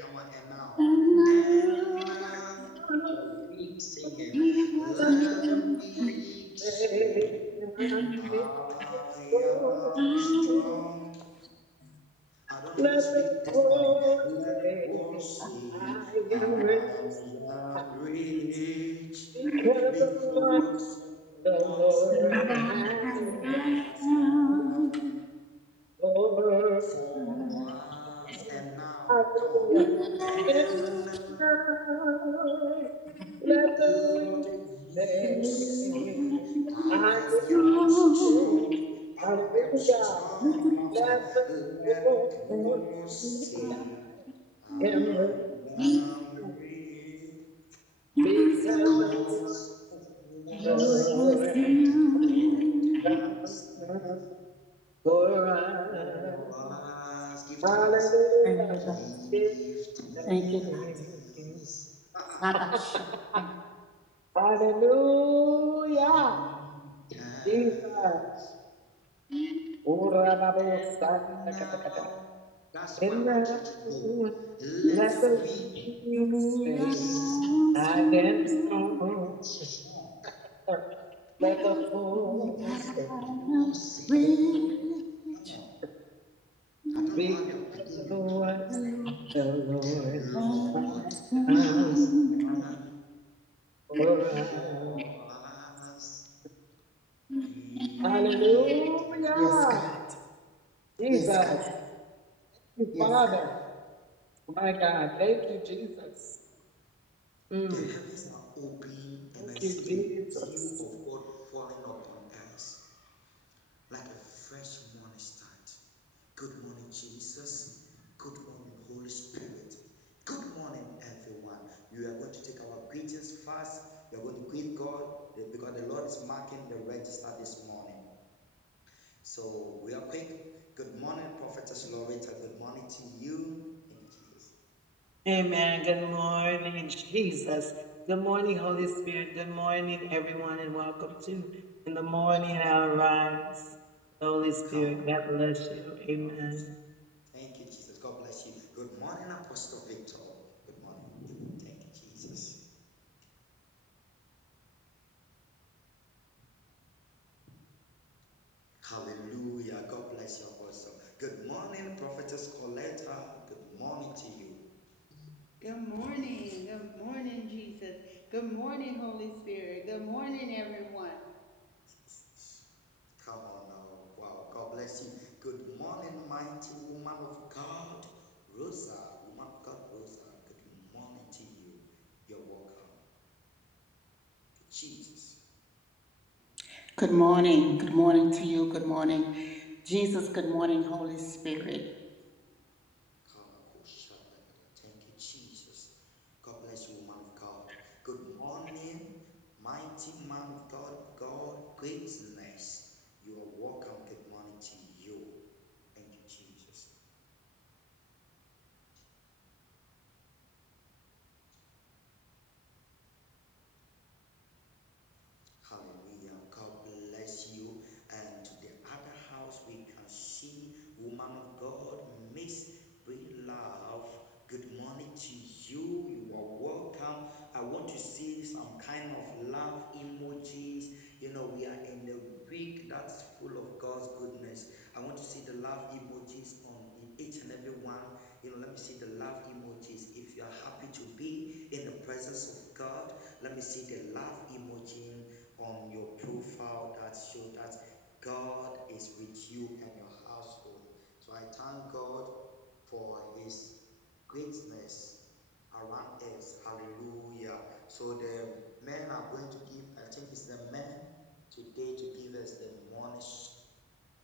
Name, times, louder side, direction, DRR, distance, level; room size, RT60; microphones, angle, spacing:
voice 1, 0.0-0.8 1.3-2.8 3.0-7.5 8.2-11.2 12.5-19.3 19.6-22.1 22.9-25.2 26.9-29.7 30.2-31.5 33.8-38.7 39.2-44.0 44.6-47.4 48.6-51.1 51.8-54.4 55.9-58.1 58.8-61.9 62.1-62.4 65.9-68.5 70.6-72.3 72.7-74.1 74.6-75.8 76.9-77.6 79.2-80.4 82.6-84.3 85.3-85.7 86.9-88.5 89.8-91.2 91.5-92.9 94.2-96.2 97.4-99.4 107.7-113.4 113.8-115.8 116.4-119.7 120.3-125.1 125.3-128.1 128.9-133.6 133.9-134.5 144.6-145.1 146.2-146.5 147.3-150.3 150.6-152.6 158.8-164.6 172.1-172.6 173.2-181.8 182.3-183.0 184.7-185.4 193.3-195.9 196.4-199.1 199.6-202.8 203.2-205.3 206.0-206.8 215.6-248.0 248.2-252.3 252.9-253.7 254.3-255.1 255.7-261.0 261.5-263.5, left 2 dB, 65° left, 3 dB, 5.2 m, -42 dB
voice 2, 0.8-2.3 4.3-6.1 7.8-8.2 10.0-10.6 15.8-15.9 16.4-16.5 18.3-18.4 19.4-19.7 20.4-20.6 22.2-25.1 27.2-27.7 28.3-28.4 29.7-31.1 33.4-33.6 35.3-37.0 37.5-38.8 40.4-40.8 42.5-42.7 43.2-43.8 44.7-45.0 45.8-46.0 48.2-49.1 50.5-53.2 58.4-59.0 60.3-60.9 62.4-63.0 63.4-63.5 69.3-69.7 70.0-70.1 74.8-74.9 76.1-79.0 81.4-81.8 82.1-82.8 83.1-83.7 84.1-85.6 86.8-87.1 88.7-89.4 90.3-90.9 91.3-92.6 93.9-94.0 94.3-94.4 97.3-98.8 99.3-99.9 101.1-101.6 102.9-103.4 186.7-191.8, equal, ahead, 2 dB, 3.0 m, -27 dB
voice 3, 2.8-3.4 5.0-5.1 6.6-7.3 7.6-8.0 8.3-8.4 9.3-9.8 10.5-10.8 12.8-13.2 13.5-15.0 15.7-16.8 19.4-20.6 21.4-23.4 26.0-26.8 28.4-28.5 29.1-29.8 30.5-30.6 31.4-32.9 33.4-34.4 35.0-35.5 35.8-36.5 36.9-37.5 38.2-38.7 39.2-40.2 40.9-41.5 41.9-42.3 42.6-42.8 43.5-43.8 44.8-45.3 46.4-46.5 48.2-49.5 50.6-51.8 53.0-53.6 53.8-54.2 55.0-56.4 57.6-58.8 59.3-59.6 60.7-61.7 63.3-63.4 64.3-66.4 67.5-68.3 69.8-71.2 71.6-71.7 72.0-72.1 73.0-73.6 74.0-74.3 74.9-75.4 76.1-76.3 76.7-77.3 77.7-78.4 78.7-79.3 80.7-80.8 81.4-83.1 84.2-84.3 87.2-87.4 88.1-88.6 89.3-90.2 90.7-90.8 91.5-92.0 93.9-94.9 98.0-99.8 101.0-101.6 102.8-103.5 104.6-106.1 107.5-107.9 109.4-110.5 135.3-137.7 138.1-141.5 141.9-143.5 144.2-146.7, right 2 dB, 35° right, 7 dB, 2.1 m, -27 dB
voice 4, 10.1-10.8 11.8-12.0 32.8-32.9 33.1-33.5 142.0-142.1 165.1-165.3 165.6-171.2, left 1 dB, 45° left, 4 dB, 3.9 m, -40 dB
24.0 x 23.0 x 10.0 m, 1.4 s
head